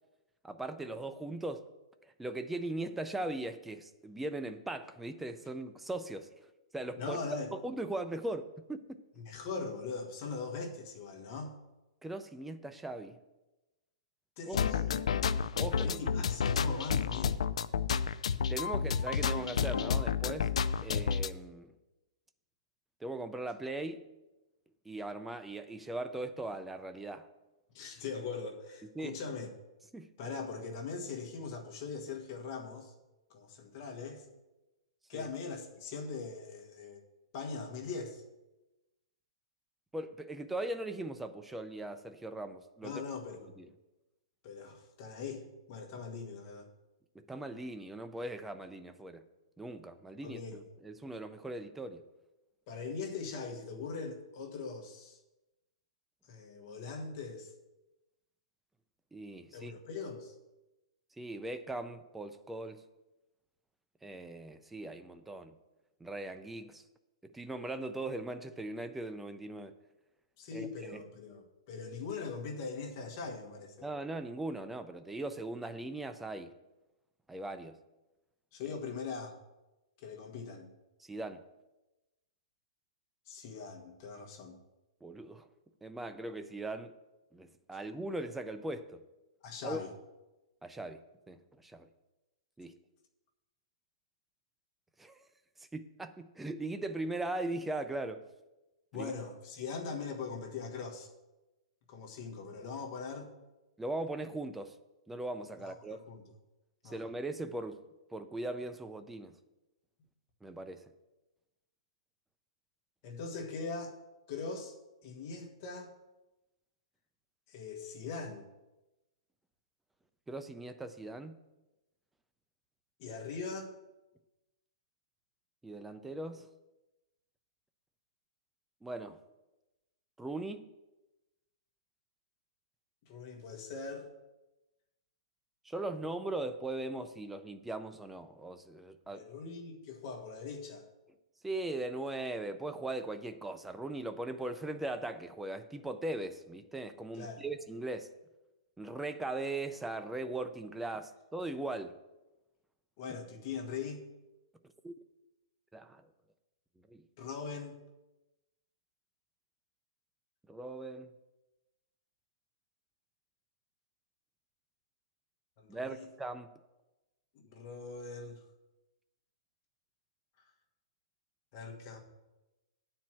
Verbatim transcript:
Aparte, los dos juntos, lo que tiene Iniesta Xavi es que s- vienen en pack, ¿viste? Son socios. O sea, los No, ponen los dos no, juntos y juegan mejor. mejor, boludo. Son las dos bestias igual, ¿no? Kroos, Iniesta, Xavi. Te digo, Ojo, ojo. es máximo más. Tenemos que, ¿sabés qué tenemos que hacer, no? Después, eh, tengo que comprar la Play y armar y, y llevar todo esto a la realidad. Estoy de acuerdo. Sí, Escúchame, pará, porque también si elegimos a Puyol y a Sergio Ramos como centrales, queda sí. medio la selección de, de España dos mil diez. Por- es que todavía no elegimos a Puyol y a Sergio Ramos. Lo No, tengo no, que pero, discutir. pero están ahí. Bueno, está Maldini también, ¿no? Está Maldini, no podés dejar a Maldini afuera. Nunca. Maldini Ok. es, es uno de los mejores de la historia. Para Iniesta y Xavi, ¿se te ocurren otros eh, volantes Y sí, europeos? sí, Beckham, Paul Scholes. eh, sí, hay un montón. Ryan Giggs. Estoy nombrando todos del Manchester United del noventa y nueve. Eh, Sí, pero, eh, pero, pero ninguno le compete a Iniesta y a Xavi, me parece. no, no, ninguno, no, pero te digo segundas líneas hay. Hay varios. Yo digo primera que le compitan. Zidane, Zidane, tenés razón. boludo. Es más, creo que Zidane les- a alguno le saca el puesto. A Xavi. A Xavi, sí, a Xavi. Listo. Zidane. Dijiste primera A y dije, ah, claro. Primero. Bueno, Zidane también le puede competir a Kroos. Como cinco, pero lo vamos a poner. Lo vamos a poner juntos. No lo vamos a Lo sacar a vamos a poner Kroos. juntos. Se lo No. merece por, por cuidar bien sus botines, me parece. Entonces queda Kroos, Iniesta, eh, Zidane. Kroos, Iniesta, Zidane. Y arriba, Y delanteros. Bueno, Rooney. Rooney puede ser. Yo los nombro, después vemos si los limpiamos o no. O sea, a- El Rooney que juega por la derecha. sí, de nueve, puede jugar de cualquier cosa. Rooney lo pone por el frente de ataque, juega. Es tipo Tevez, ¿viste? Es como un Claro. Tevez inglés. Re cabeza, re working class, todo igual. Bueno, Titi Henry, Claro. Henry. Robben, Robben, Henry, Bergkamp. Robben, Bergkamp.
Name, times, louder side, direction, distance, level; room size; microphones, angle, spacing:
voice 1, 0.4-1.7 2.2-6.5 6.7-7.2 7.5-9.0 12.0-13.2 14.5-14.6 15.5-16.0 18.5-20.5 20.8-21.7 23.0-24.1 24.9-27.3 28.8-29.2 29.9-30.1 35.1-35.3 39.9-43.0 43.6-43.7 47.2-49.3 49.6-52.0 59.1-59.7 61.2-62.9 64.0-65.6 66.0-66.8 67.2-69.8 70.5-71.0 73.8-76.5 77.3-77.8 81.0-81.4 85.0-85.5 85.8-86.9 87.3-89.0 89.6-89.8 90.6-91.9 92.6-92.8 95.0-95.3 95.7-98.2 98.9-99.1 103.8-104.8 105.1-106.0 106.8-107.8 108.1-109.4 110.4-110.9 120.3-121.4 125.6-126.5 128.8-129.2 130.2-130.7 135.6-139.3 141.4-148.1 148.8-152.0 154.8-154.9 155.7-156.1 156.9-157.0 160.5-161.1 165.7-166.5, right 2 dB, 5° right, 0.4 m, -39 dB
voice 2, 7.0-7.5 9.2-11.5 14.4-15.0 15.8-17.4 27.7-29.5 30.2-32.9 33.3-34.2 35.1-37.0 37.3-38.2 42.8-43.5 44.4-46.7 50.2-50.6 52.7-55.2 56.3-57.5 59.5-60.3 70.4-73.9 78.5-79.3 80.0-80.7 83.3-84.6 89.4-89.9 98.9-101.1 101.9-103.3 105.6-106.2 106.8-107.0 113.0-114.0 114.3-114.7 115.0-115.9 117.5-118.5 123.0-123.7 133.1-134.1 139.1-140.9 147.1-147.4 153.0-154.0 157.2-157.8 165.6-166.1 167.3-168.4 171.5-172.0, left 4 dB, 35° left, 1.4 m, -41 dB
sound 1, 14.5-21.3, left 6 dB, 80° left, 0.4 m, -30 dB
9.3 x 4.5 x 7.4 m
hypercardioid pair, 170°, 3 cm